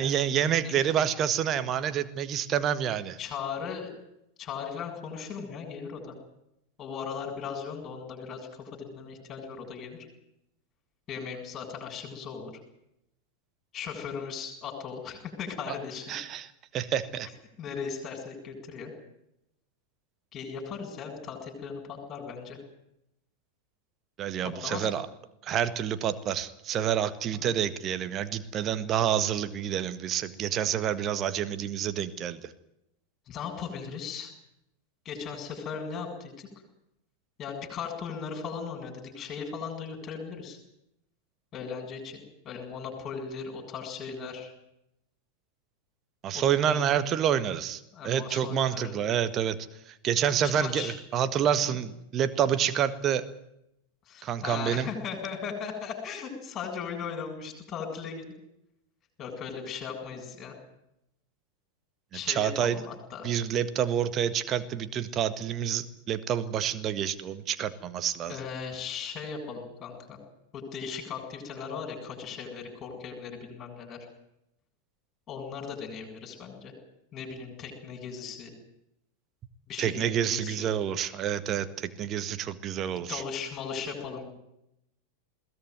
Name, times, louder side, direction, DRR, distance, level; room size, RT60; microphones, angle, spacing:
voice 1, 0.0-3.2 16.1-16.5 16.7-17.3 24.2-25.1 25.4-32.5 46.2-49.6 49.9-53.2 54.2-54.9 62.3-62.8 63.2-68.4 79.8-83.2, right 9 dB, 30° right, 13 dB, 1.6 m, -28 dB
voice 2, 3.2-3.9 4.4-6.1 6.8-10.0 11.1-12.5 13.7-16.1 17.6-18.9 20.3-22.6 24.4-24.9 27.3-27.5 33.3-34.3 35.0-36.5 37.4-40.6 41.5-44.5 46.3-47.0 47.9-49.0 50.4-51.0 51.6-51.8 54.1-58.3 59.2-60.5 62.1-63.3 68.3-70.2 70.5-74.0 75.3-76.7 77.1-78.5 79.7-80.7 83.0-84.3, left 6 dB, 25° left, 2 dB, 7.6 m, -38 dB
21.5 x 17.5 x 9.6 m, 0.81 s
figure-of-eight pair, 90°, 0 cm